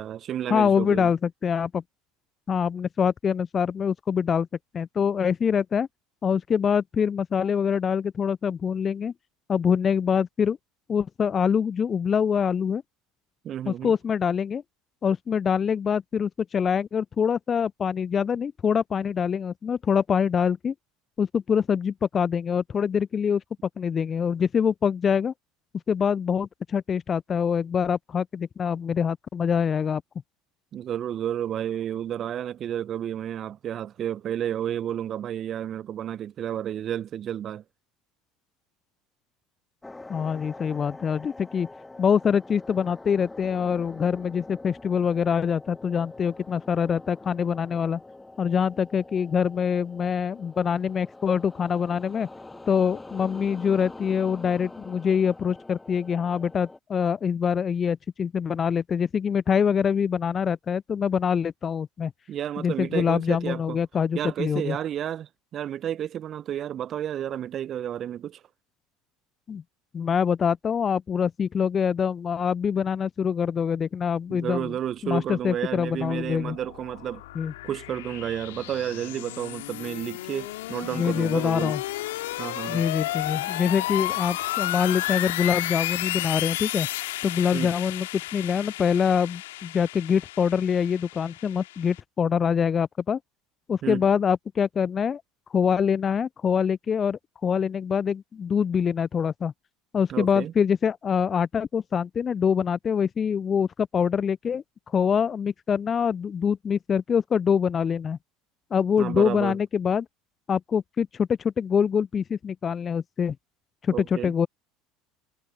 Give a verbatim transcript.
अ, शिमला हाँ मिर्च वो हो भी गई। डाल सकते हैं आप अप- हाँ अपने स्वाद के अनुसार में उसको भी डाल सकते हैं, तो ऐसे ही रहता है। और उसके बाद फिर मसाले वगैरह डाल के थोड़ा सा भून लेंगे। और भूनने के बाद फिर उस आलू, जो उबला हुआ आलू है, हम्म हम्म उसको हम्म। उसमें डालेंगे। और उसमें डालने के बाद फिर उसको चलाएंगे, और थोड़ा सा पानी, ज़्यादा नहीं, थोड़ा पानी डालेंगे उसमें, और थोड़ा पानी डाल के उसको पूरा सब्जी पका देंगे, और थोड़ी देर के लिए उसको पकने देंगे। और जैसे वो पक जाएगा उसके बाद बहुत अच्छा टेस्ट आता है वो। एक बार आप खा के देखना, आप मेरे हाथ का मजा आ जाएगा आपको। जरूर जरूर भाई, उधर आया ना किधर कभी, मैं आपके हाथ के पहले वही बोलूंगा भाई, यार मेरे को बना के खिला रही जल्द से जल्द आए। हाँ जी सही बात है। और जैसे कि बहुत सारे चीज़ तो बनाते ही रहते हैं, और घर में जैसे फेस्टिवल वगैरह आ जाता है तो जानते हो कितना सारा रहता है खाने बनाने वाला। और जहाँ तक है कि घर में मैं बनाने में एक्सपर्ट हूँ, खाना बनाने में। तो मम्मी जो रहती है वो डायरेक्ट मुझे ही अप्रोच करती है कि हाँ बेटा, अ, इस बार ये अच्छी चीज़ से बना लेते हैं। जैसे कि मिठाई वगैरह भी बनाना रहता है तो मैं बना लेता हूँ उसमें। यार मतलब जैसे मिठाई कौन गुलाब सी आती है जामुन हो आपको? गया, काजू यार कतली हो कैसे गया। यार, यार यार मिठाई कैसे बनाते हो यार, बताओ यार जरा मिठाई के बारे में कुछ। मैं बताता हूँ, आप पूरा सीख लोगे एकदम, आप भी बनाना शुरू कर दोगे, देखना आप जरूर एकदम जरूर शुरू कर मास्टर शेफ दूंगा की यार, तरह मैं भी मेरे बनाओगे। मदर को मतलब जी खुश कर दूंगा यार, बताओ यार जल्दी बताओ, मतलब मैं लिख के नोट डाउन जी कर जी लूँ बता बरोबर। रहा हूँ। हाँ हाँ हाँ। जी जी जी जी। जैसे कि आप मान लेते हैं अगर गुलाब जामुन ही बना रहे हैं, ठीक है। तो गुलाब हम्म जामुन में कुछ नहीं लेना, पहला आप जाके गिट्स पाउडर ले आइए दुकान से, मस्त गिट्स पाउडर आ जाएगा आपके पास। उसके हम्म बाद आपको क्या करना है, खोआ लेना है। खोआ लेके, और खोआ लेने के बाद एक दूध भी लेना है थोड़ा सा। और उसके ओके। बाद फिर जैसे अ, आटा को सानते हैं ना, डो बनाते हैं, वैसे ही वो उसका पाउडर लेके खोआ मिक्स करना है, और दू- दूध मिक्स करके उसका डो बना लेना है। अब वो हाँ डो बराबर। बनाने के बाद आपको फिर छोटे छोटे गोल गोल पीसेस निकालने हैं उससे, छोटे ओके। छोटे गोल।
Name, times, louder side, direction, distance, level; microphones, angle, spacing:
voice 1, 0.0-1.1 13.4-13.9 30.7-37.6 62.3-63.8 64.1-68.4 74.3-77.2 77.6-81.7 82.4-82.8 87.5-87.7 93.8-94.0 100.1-100.5 109.0-109.6 113.9-114.3, right 10 dB, 45° right, 1.0 m, -31 dB
voice 2, 0.5-1.8 2.5-4.5 4.7-5.9 6.2-9.1 9.5-10.6 10.9-12.8 13.7-14.6 15.0-20.7 21.2-23.4 23.8-25.3 25.9-30.0 40.1-41.7 42.0-48.0 48.4-52.3 52.7-62.1 62.6-64.8 69.5-69.6 69.9-74.7 75.0-76.6 77.4-77.5 80.9-81.8 82.7-86.9 87.2-88.1 88.3-93.2 93.7-95.2 95.5-99.5 99.9-104.6 104.9-108.2 108.7-110.1 110.5-113.4 113.8-114.5, left 7 dB, 35° left, 0.3 m, -25 dB
sound 1, 39.8-56.8, left 2 dB, 10° left, 1.8 m, -44 dB
sound 2, 76.0-92.0, left 17 dB, 70° left, 2.4 m, -32 dB
hypercardioid pair, 70°, 0 cm